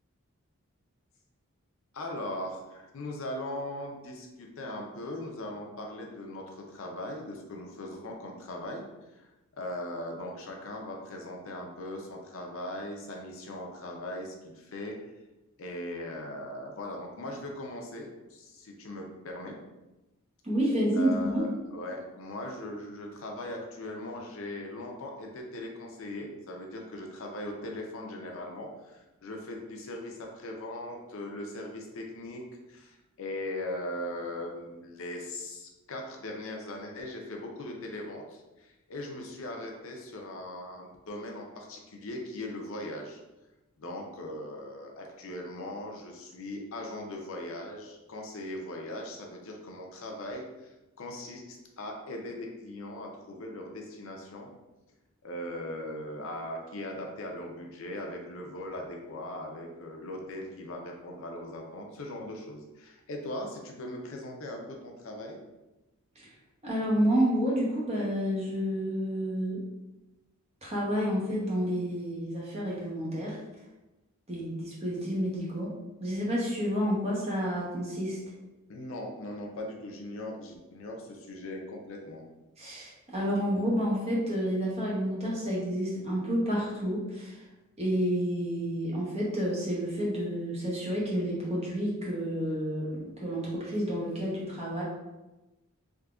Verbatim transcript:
Alors, nous allons discuter un peu, nous allons parler de notre travail, de ce que nous faisons comme travail. Euh, donc, chacun va présenter un peu son travail, sa mission au travail, ce qu'il fait. Et euh, voilà, donc moi je vais commencer, si tu me permets. Oui, vas-y, dis-moi. Euh, ouais, moi je, je travaille actuellement, j'ai longtemps été téléconseiller, ça veut dire que je travaille au téléphone généralement. Je fais du service après-vente, euh, le service technique et euh, les s- quatre dernières années, j'ai fait beaucoup de télévente et je me suis arrêté sur un domaine en particulier qui est le voyage. Donc, euh, actuellement, je suis agent de voyage, conseiller voyage. Ça veut dire que mon travail consiste à aider des clients à trouver leur destination euh, à- qui est adaptée à leur budget, avec le vol adéquat, avec euh, l'hôtel qui va répondre à leurs attentes, ce genre de choses. Et toi, si tu peux me présenter un peu ton travail? Alors moi, en gros, du coup, bah, je travaille en fait dans les affaires réglementaires des dispositifs médicaux. Je sais pas si tu vois en quoi ça consiste. Non, non, non, pas du tout. J'ignore, j'ignore ce sujet complètement. Alors en gros, bah, en fait, euh, les affaires réglementaires, ça existe un peu partout. Et en fait, euh, c'est le fait de s'assurer que les produits que, que l'entreprise dans laquelle tu travailles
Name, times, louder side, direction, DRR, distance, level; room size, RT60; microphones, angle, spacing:
voice 1, 1.9-8.8 9.1-9.3 9.6-15.0 15.6-19.6 21.0-43.2 43.8-50.7 51.0-54.5 55.2-65.4 78.7-82.2, left 1 dB, 60° left, 1 dB, 0.5 m, -39 dB
voice 2, 20.4-21.4 66.2-66.3 66.6-69.6 70.6-73.4 74.3-75.7 76.0-78.2 82.6-87.4 87.8-94.8, equal, 30° right, -5 dB, 0.8 m, -29 dB
3.7 x 2.7 x 2.3 m, 1.0 s
head